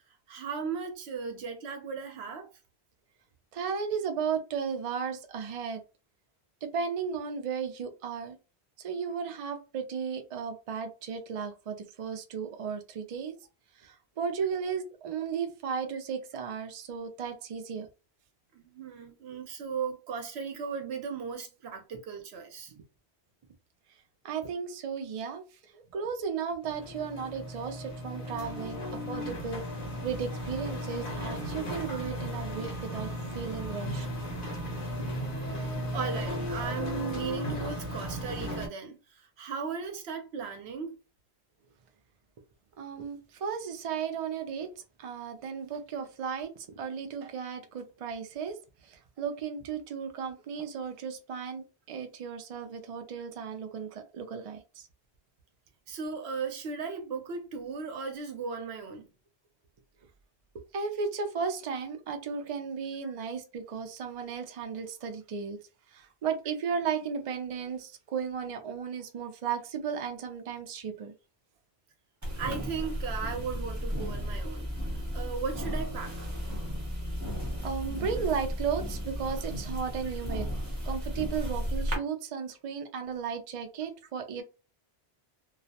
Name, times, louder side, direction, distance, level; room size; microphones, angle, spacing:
voice 1, 0.3-2.5 18.5-22.7 35.6-41.0 55.9-59.1 63.0-63.1 72.4-74.7 75.1-76.3, right 5 dB, 75° right, 0.9 m, -36 dB
voice 2, 3.5-5.8 6.6-8.4 8.8-13.3 13.8-17.9 22.7-22.8 24.2-25.4 25.7-34.1 34.7-35.2 42.8-54.9 60.7-65.6 65.9-71.1 77.6-80.5 80.8-84.4, right 6 dB, 60° right, 0.3 m, -35 dB
sound 1, 26.6-38.7, equal, 55° left, 0.9 m, -35 dB
sound 2, 72.2-82.0, equal, 20° right, 0.8 m, -34 dB
2.3 x 2.0 x 2.7 m
omnidirectional pair, 1.1 m